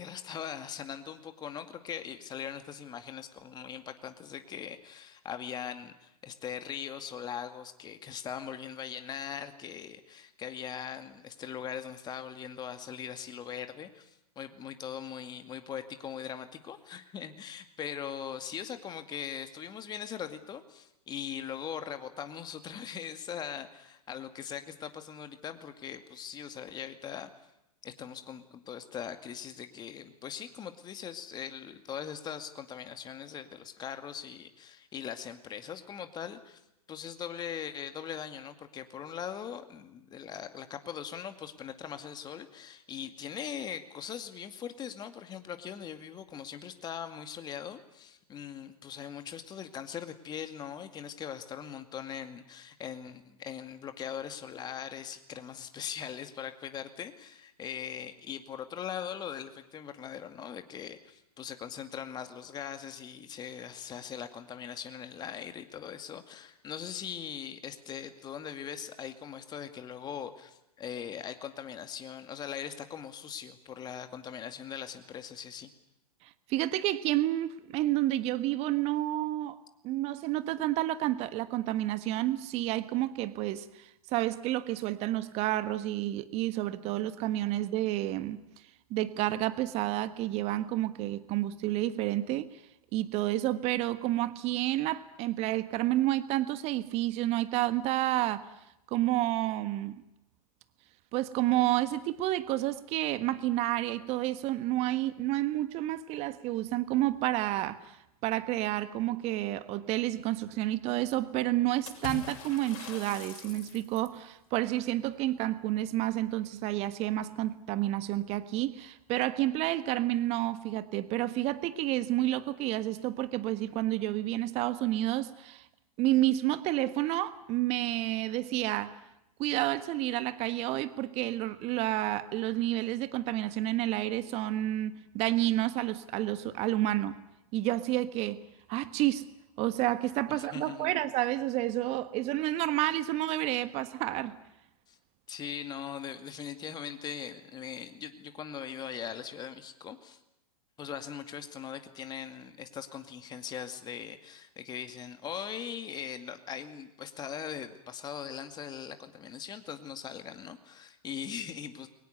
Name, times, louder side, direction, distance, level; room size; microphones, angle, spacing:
voice 1, 0.0-27.3 27.8-36.6 36.9-75.7 140.3-141.0 144.9-145.0 145.3-150.2 150.8-161.9, left 8 dB, 20° left, 2.2 m, -41 dB
voice 2, 76.5-79.6 79.8-88.4 88.9-92.5 92.9-98.5 98.9-100.0 101.1-107.9 108.2-125.7 126.0-128.9 129.4-137.2 137.5-138.4 138.7-139.3 139.6-144.4, right 15 dB, 30° right, 1.3 m, -30 dB
Water / Splash splatter, 111.9-114.2, left 7 dB, 50° left, 7.2 m, -43 dB
29.5 x 23.0 x 6.7 m
hypercardioid pair, 115°, 20 cm